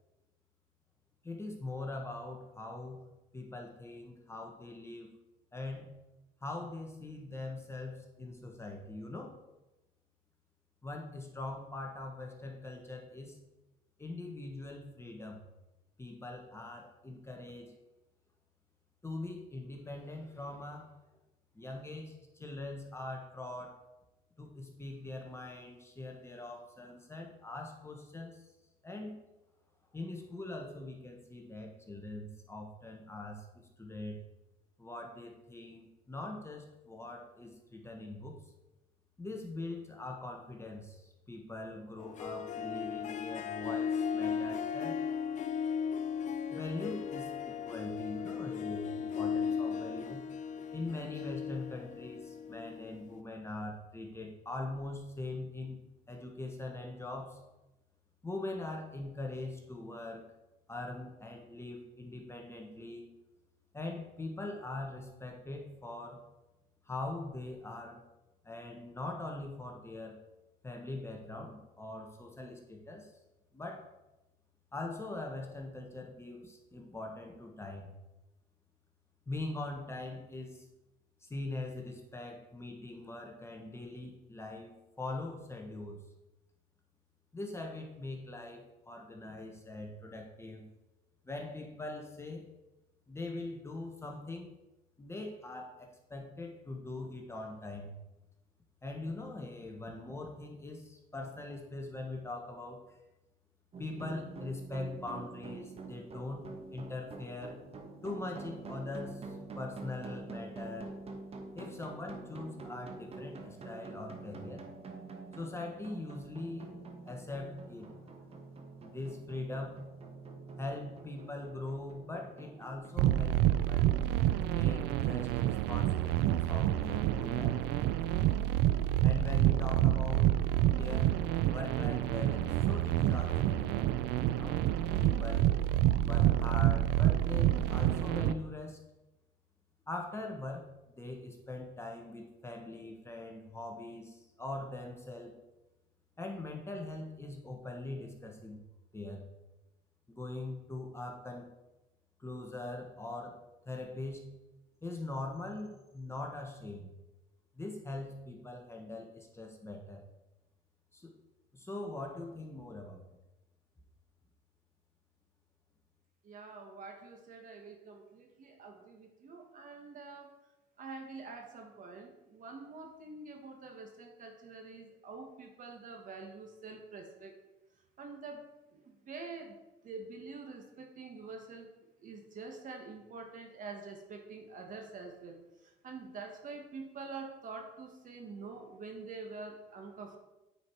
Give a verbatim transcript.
It is more about how people think, how they live, and how they see themselves in society. You know, one strong part of Western culture is individual freedom. People are encouraged to be independent from a young age. Children are taught to speak their mind, share their options, and ask questions. And in school also we can see that children often ask students what they think, not just what is written in books. This builds a confidence. People grow up believing their voice matters and value is equality. You know the importance of value. In many Western countries, men and women are treated almost same in education and jobs. Women are encouraged to work, earn, and live independently, and people are respected for how they are and not only for their family background or social status, but also a Western culture gives importance to time. Being on time is seen as respect, meeting work, and daily life follow schedules. This habit make life organized and productive. When people say they will do something, they are expected to do it on time. And you know, eh, one more thing is personal space when we talk about people respect boundaries, they don't interfere too much in others' personal matter. If someone chooses a different style or career, society usually accept it. This freedom help people grow, but it also help people take just responsibilities of their own life. And when we talk about their work-life balance, so it is also important. You know, people work hard, but they also value rest. After work, they spend time with family, friends, hobbies, or themselves, and mental health is openly discussing there. Going to a concluser or therapist is normal, not a shame. This helps people handle stress better. So, so what do you think more about it? Yeah, what you said, I will completely agree with you, and uh, I will add some point. One more thing about the Western culture is how people the value self-respect, and the way they believe respecting yourself is just as important as respecting others as well, and that's why people are taught to say no when they were uncomfortable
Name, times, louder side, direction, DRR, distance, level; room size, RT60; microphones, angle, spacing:
voice 1, 1.2-3.0 3.3-5.1 5.5-5.9 6.4-9.3 10.8-13.4 14.0-15.5 16.0-17.7 19.0-20.9 21.5-23.8 24.4-28.4 28.8-29.2 29.9-34.2 34.8-38.4 39.2-45.0 46.5-50.2 50.7-55.8 56.1-57.4 58.2-60.3 60.7-63.1 63.7-66.2 66.8-68.0 68.4-70.2 70.6-73.1 73.5-73.9 74.7-77.9 79.3-80.6 81.2-84.7 85.0-86.0 87.3-90.7 91.2-92.5 93.1-94.5 95.0-98.0 98.8-103.0 103.8-107.6 108.0-110.9 111.5-114.6 115.3-116.7 117.1-118.1 118.8-119.8 120.6-124.0 124.5-127.7 129.0-130.3 130.7-131.1 131.5-134.6 135.0-135.5 136.0-138.8 139.9-145.3 146.2-148.6 148.9-149.3 150.1-151.5 152.2-153.4 153.6-154.3 154.8-156.9 157.5-160.0 160.9-161.1 161.5-163.0, left 2 dB, 15° left, 1 dB, 1.4 m, -42 dB
Harp, 42.0-53.2, left 7 dB, 45° left, 0.5 m, -36 dB
sound 1, 103.7-123.0, right 3 dB, 35° right, 1.3 m, -47 dB
sound 2, 123.0-138.3, right 12 dB, 85° right, 0.4 m, -28 dB
voice 2, 166.2-170.3 170.8-177.3 178.0-178.4 178.7-179.6 179.8-181.7 182.0-190.2, right 4 dB, 50° right, 3 dB, 1.7 m, -46 dB
9.3 x 5.0 x 4.7 m, 0.99 s
cardioid pair, 110°, 17 cm